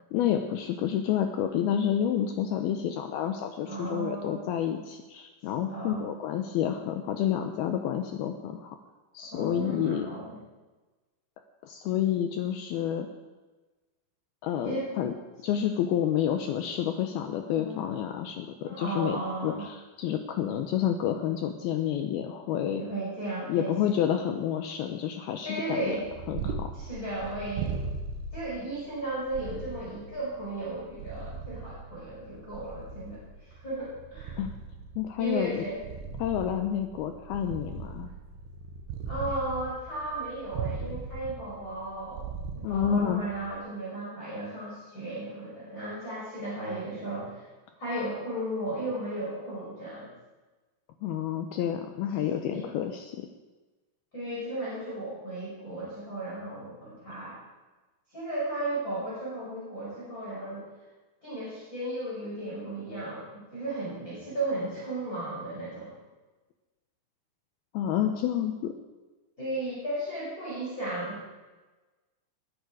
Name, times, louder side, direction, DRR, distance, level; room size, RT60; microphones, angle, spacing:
voice 1, 0.1-8.8 9.1-10.1 11.6-13.1 14.4-15.1 15.4-22.8 23.5-26.0 26.3-26.7 34.4-34.6 35.0-35.7 36.2-38.1 42.6-43.2 51.0-53.3 67.7-68.7, left 10 dB, 85° left, 6 dB, 2.2 m, -29 dB
voice 2, 3.7-4.4 5.7-6.0 9.3-10.4 14.6-14.9 17.4-17.8 18.6-19.6 22.7-23.7 25.4-26.0 26.7-27.8 28.3-33.2 33.5-34.4 35.2-35.8 39.1-47.5 47.8-50.1 52.2-52.3 52.5-52.7 54.1-57.4 58.1-60.6 61.2-65.9 69.4-71.3, right 1 dB, 20° left, -8 dB, 5.5 m, -35 dB
Purr, 25.9-43.6, right 4 dB, 90° right, 3.8 m, -39 dB
19.5 x 11.0 x 4.8 m, 1.2 s
omnidirectional pair, 5.3 m